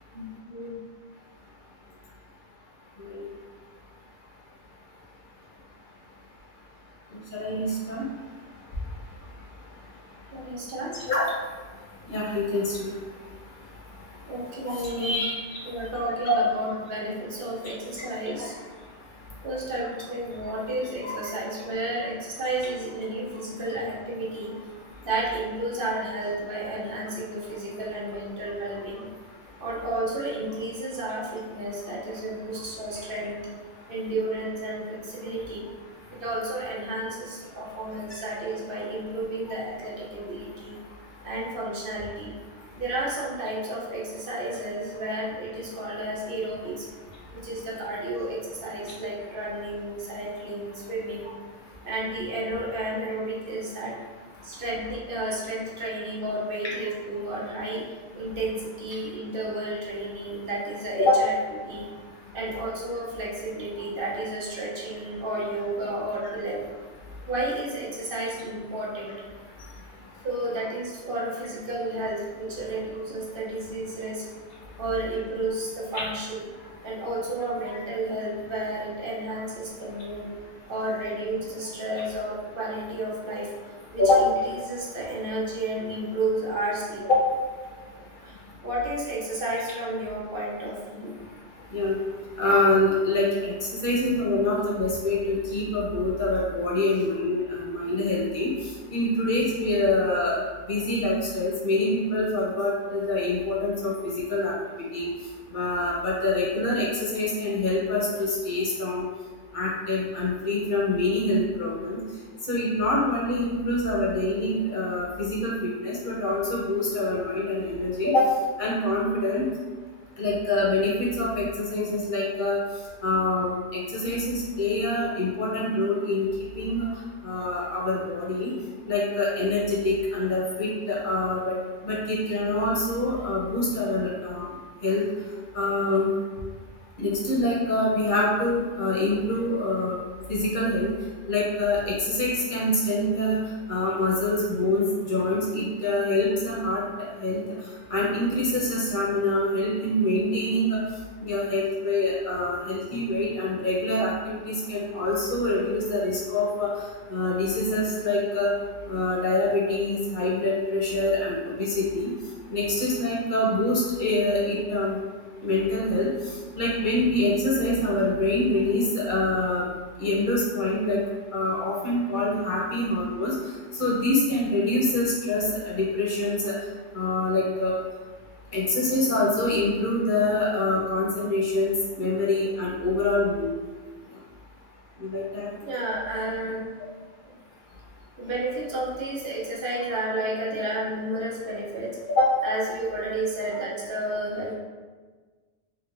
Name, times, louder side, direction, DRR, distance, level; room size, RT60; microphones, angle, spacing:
voice 1, 0.1-0.8 10.3-11.1 14.3-15.3 15.6-18.5 19.4-24.6 25.0-29.1 29.6-33.4 33.9-35.7 36.1-40.8 41.2-42.3 42.8-46.9 47.3-51.3 51.8-54.0 54.4-57.8 58.1-61.3 61.6-61.8 62.3-66.6 67.3-69.1 70.2-74.2 74.8-76.4 76.8-80.3 80.7-83.5 83.9-84.3 84.6-87.1 88.2-88.4 88.6-91.2 185.6-186.8 187.2-187.4 188.2-192.0 192.4-194.5, right 1 dB, 55° right, -5 dB, 0.9 m, -31 dB
voice 2, 7.3-8.0 11.1-11.3 12.1-12.9 14.7-15.6 16.0-16.4 18.4-18.5 21.0-21.1 61.0-61.2 75.9-76.0 84.0-84.2 87.1-87.2 91.7-92.0 92.4-98.5 98.9-100.4 100.7-104.5 104.9-105.1 105.5-109.1 109.5-112.0 112.5-115.5 115.8-118.3 118.6-119.5 120.2-122.6 123.0-126.9 127.2-128.5 128.9-131.5 131.8-134.5 134.8-135.0 135.5-136.1 137.0-140.0 140.3-140.9 141.3-143.4 143.7-144.8 145.1-146.8 147.2-147.4 147.9-150.8 151.2-156.7 157.1-158.5 158.9-162.1 162.5-165.0 165.4-166.1 166.6-169.6 170.0-171.0 171.3-173.3 173.8-176.5 176.9-177.7 178.5-183.5 185.0-185.5 192.1-192.3, left 2 dB, 50° left, -6 dB, 0.9 m, -25 dB
3.2 x 3.2 x 2.5 m, 1.4 s
omnidirectional pair, 1.2 m